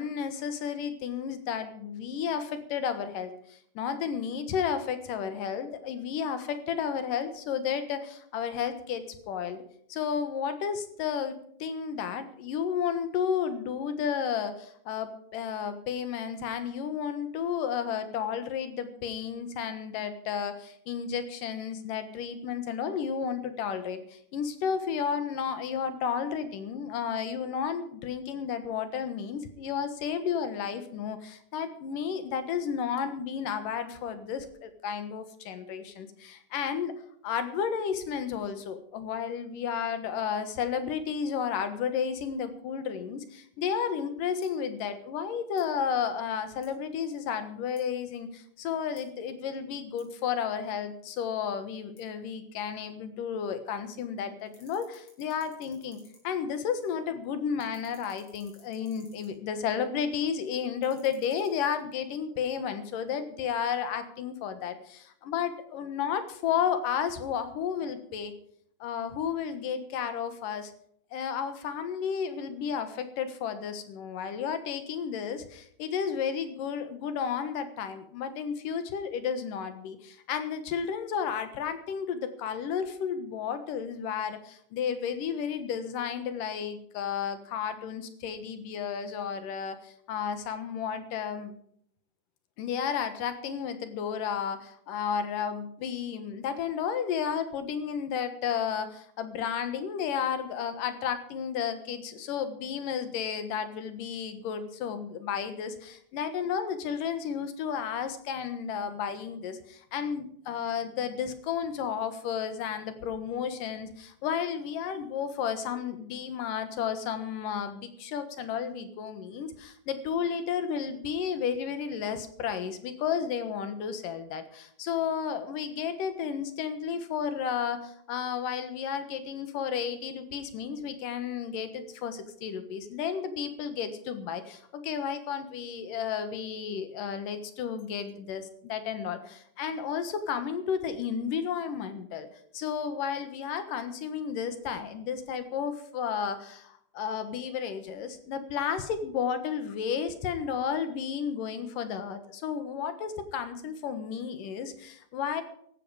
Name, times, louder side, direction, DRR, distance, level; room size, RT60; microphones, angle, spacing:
voice 1, 0.0-9.6 9.9-36.9 37.2-56.0 56.2-68.3 68.8-70.7 71.1-91.5 92.6-142.3 142.5-155.4, left 7 dB, 80° left, 10 dB, 3.1 m, -32 dB
sound 1, 44.4-44.6 45.5-45.7 46.6-46.8 47.8-47.9 49.0-49.1 50.0-50.1 51.1-51.2 52.0-52.1 52.6-52.7 53.4-54.1 54.4-57.1 57.4-59.4 60.6-61.5, left 2 dB, 40° left, 6.8 m, -61 dB
16.0 x 12.5 x 4.9 m, 0.66 s
omnidirectional pair, 3.8 m